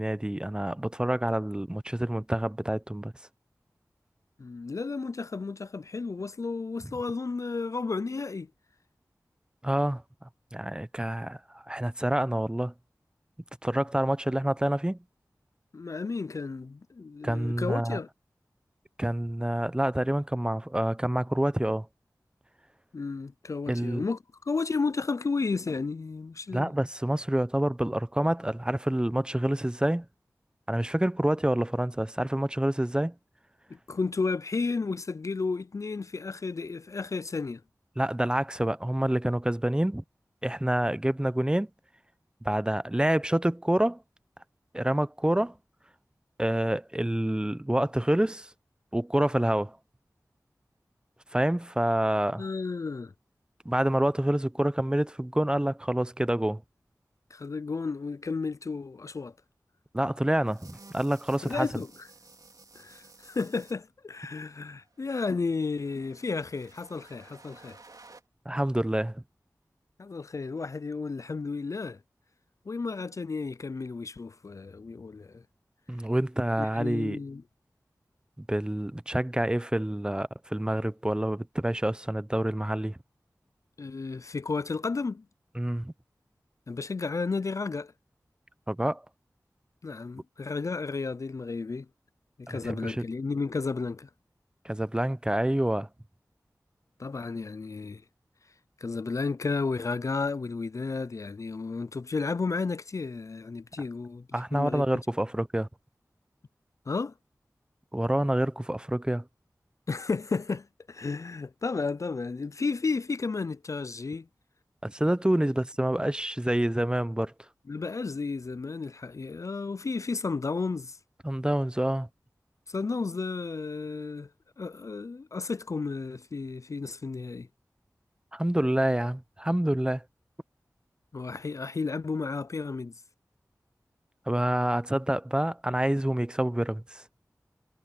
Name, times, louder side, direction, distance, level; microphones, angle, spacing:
voice 1, 0.0-3.1 9.6-12.7 13.6-15.0 17.2-18.0 19.0-21.9 23.7-24.0 26.5-30.1 30.7-33.1 38.0-40.0 40.4-41.7 42.4-44.0 44.7-45.5 46.4-48.5 48.9-49.8 51.3-52.5 53.6-56.6 59.9-61.7 68.5-69.2 75.9-77.2 78.4-83.0 85.6-85.9 88.7-89.0 92.5-93.0 94.6-95.9 104.3-105.7 107.9-109.2 114.8-117.3 121.2-122.1 128.3-130.0 134.3-137.0, right 1 dB, 15° right, 0.7 m, -27 dB
voice 2, 4.4-8.5 15.7-18.1 22.9-24.2 24.5-26.7 33.7-37.6 52.4-53.1 57.3-59.3 61.4-61.9 62.8-67.8 70.0-72.0 72.7-75.4 76.6-77.4 83.8-85.2 86.7-87.9 89.8-91.9 92.4-94.1 97.0-98.0 98.8-104.3 104.5-104.8 106.9-107.1 109.9-114.3 117.7-121.0 122.7-124.3 124.6-127.5 131.1-132.9, left 4 dB, 55° left, 0.4 m, -32 dB
sound 1, 60.4-63.7 64.9-68.2, right 3 dB, 70° right, 3.9 m, -54 dB
wide cardioid pair, 55°, 7 cm